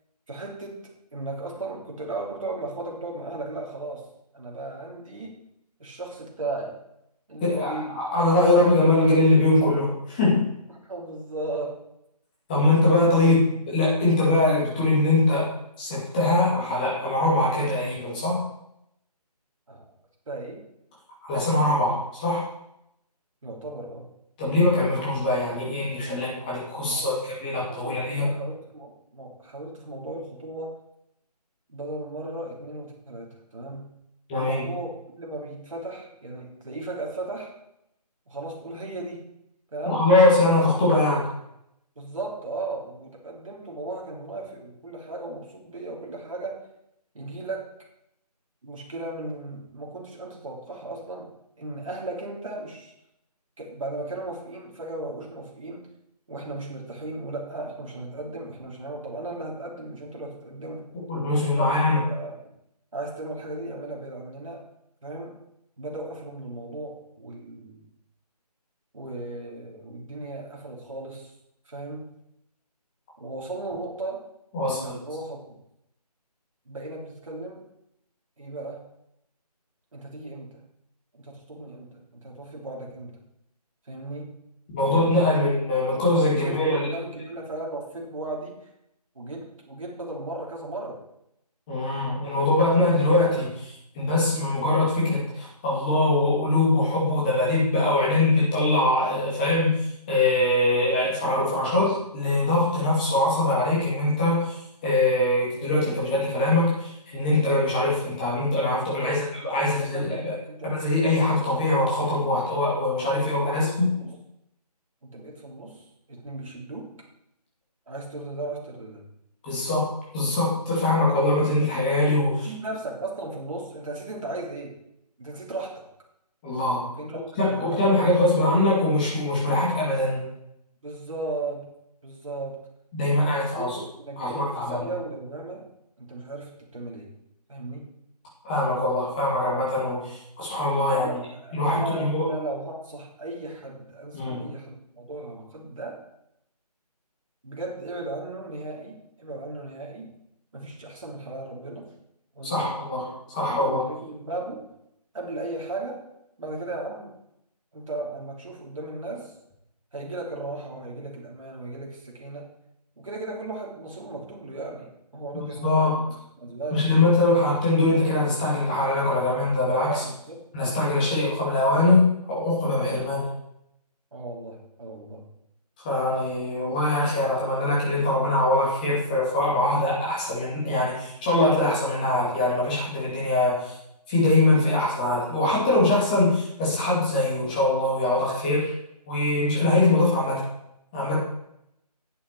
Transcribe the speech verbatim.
في حتة إنك أصلا كنت الأول بتقعد مع إخواتك بتقعد مع أهلك، لأ خلاص أنا بقى عندي الشخص بتاعي اللي هو مين؟ على رأي رامي جمال جري اللي بيهم كلهم. بالظبط. طب ما انت بقى طيب، لا انت بقى اللي بتقول ان انت سبتها على على رابعه كده تقريبا صح؟ بقى إيه؟ على سنه رابعه صح؟ يعتبر أه. طب ليه ما كملتوش بقى؟ يعني ايه اللي خلاك بعد القصه كامله طويله ليه؟ حاولت في مو... مو- حاولت في موضوع الخطوبة بدل مرة اتنين وتلاتة، تمام. يعني الموضوع كل ما بيتفتح يعني تلاقيه فجأة اتفتح وخلاص تقول هي دي، تمام. وخلاص يعني هتخطبها يعني. بالظبط اه، وتقدمت وباباها كان موافق وكل حاجة ومبسوط بيا وكل حاجة، يجي لك مشكلة من ما كنتش انت تتوقعها اصلا، ان اهلك انت مش ك- بعد ما كانوا موافقين فجأة ما بقوش موافقين، واحنا مش مرتاحين ولا احنا مش هنتقدم احنا مش هنعمل. طب انا اللي هتقدم مش انتوا اللي هتتقدموا. والفلوس مش معايا. عايز تعمل الحاجة دي اعملها بعيد عننا، فاهم. بدأوا قفلوا من الموضوع وال... و... والدنيا قفلت خالص، فاهم. ووصلنا لنقطة اللي هو وصلت. خلاص بقينا بنتكلم ايه بقى، انت هتيجي امتى، انت هتخطبني امتى، انت هتوفي بوعدك امتى، فاهمني. الموضوع اتنقل من من قفص الجميله ل- لدرجة ان انا فعلا وفيت بوعدي، وجيت وجيت بدل مرة كذا مرة. مم. الموضوع بقى اتنقل دلوقتي من بس من مجرد فكره الله وقلوب وحب ودباديب بقى وعينين بتطلع آه، فاهم، آه، فر- فراشات لضغط نفسي وعصبي عليك ان انت آه، دلوقتي انت مش قد كلامك، ان انت مش عارف انت ممكن انا هفضل عايز أبقى- عايز استنى أبقى انت ابقى زي اي حد طبيعي واتخطب وهت- ومش عارف ايه وابقى ناس. بص، انت بقيت في النص اتنين بيشدوك، عايز ترضي ده وعايز ترضي ده. بالظبط بالظبط فاهمك والله، ما زلت حاجه لي و... نسيت نفسك اصلا في النص، انت نسيت انت عايز ايه، انت نسيت راحتك. الله. انت وبتعمل انت وبتعمل حاجات غصب عنك ومش مش مريحاك ابدا. بالظبط بالظبط. دايما قاعد في حسيت عصر انك داخل عصر في ساقية تعبان. ودوامة، انت مش عارف انت بتعمل ايه، فاهمني. فاهمك والله فاهمك عامة و- وسبحان الله يعني. انا الواحد طول انا ما انا هو. لو هنصح اي حد، انصح مم. اي حد في موضوع العلاقات ده، بجد ابعد عنه نهائي، ابعد عنه نهائي. مفيش احسن من حلال ربنا، صح وانك والله صح تحطه والله. رجل بابه قبل اي حاجة. بعد كده يا عم، انت لما تشوف قدام الناس هيجي لك الراحة وهيجي لك الأمان وهيجي لك السكينة، وكده كده كل واحد نصيبه مكتوب له يعني، هو له كان رزق من بالظبط. مش أسبابه. لما تلاقي الحاجتين دول انت كده هتستعجل بحلالك ولا جمال، ده اه بالعكس. بالظبط. نستعجل الشيء قبل اوانه وعوقب بحرمانه. اه والله اه والله. فيعني والله يا اخي انا اتمنى لك ان انت ربنا يعوضك خير في في واحده احسن من، يعني ان شاء الله هتلاقي احسن منها عادي، يعني ما فيش حد في الدنيا في دايما في احسن عادي، وحتى لو مش احسن بس حد زيه ان شاء الله ويعوضك خير. ومش انا عايز مضاف عامه عامة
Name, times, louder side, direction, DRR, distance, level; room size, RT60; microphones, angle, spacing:
voice 1, 0.3-4.1 4.3-5.4 5.8-6.8 7.3-8.0 10.7-11.8 19.7-19.9 20.3-20.6 23.4-24.1 26.9-30.8 31.7-34.0 34.3-37.6 38.3-39.3 39.7-40.1 42.0-46.7 47.1-47.7 48.6-52.9 53.6-55.9 56.3-60.9 61.5-62.5 62.9-64.7 65.0-65.4 65.8-67.9 68.9-71.3 71.6-72.1 73.2-74.2 74.7-75.4 76.7-77.7 78.4-78.9 79.9-80.6 81.1-83.2 83.9-84.4 84.8-85.3 85.9-88.7 89.1-91.0 108.7-111.1 111.4-111.5 113.3-114.2 115.0-116.9 117.9-119.0 122.3-124.8 125.2-125.9 127.0-127.8 130.8-131.7 132.0-132.7 133.3-135.7 136.0-137.1 137.5-137.9 140.9-146.0 147.4-150.2 150.5-151.9 152.3-152.7 153.5-154.7 155.1-156.1 156.4-157.2 157.7-159.3 159.9-162.5 163.0-167.0 169.9-170.5 171.0-171.4 174.1-175.3, right 2 dB, 50° right, -1 dB, 3.2 m, -36 dB
voice 2, 7.4-10.5 12.5-13.4 13.7-18.4 21.2-22.5 24.4-28.3 34.3-34.6 39.9-41.3 61.1-62.0 74.5-75.0 84.7-86.9 91.7-109.2 109.5-110.3 110.6-113.9 119.4-122.5 126.4-126.9 127.4-130.3 132.9-133.8 134.2-134.9 138.4-141.1 141.5-142.3 144.1-144.5 152.4-153.8 165.3-166.0 166.7-170.0 170.5-173.2 175.8-183.7 184.1-188.7 189.1-190.4 190.9-191.2, left 2 dB, 15° left, -6 dB, 2.2 m, -22 dB
11.0 x 8.5 x 4.6 m, 0.79 s
figure-of-eight pair, 165°, 21 cm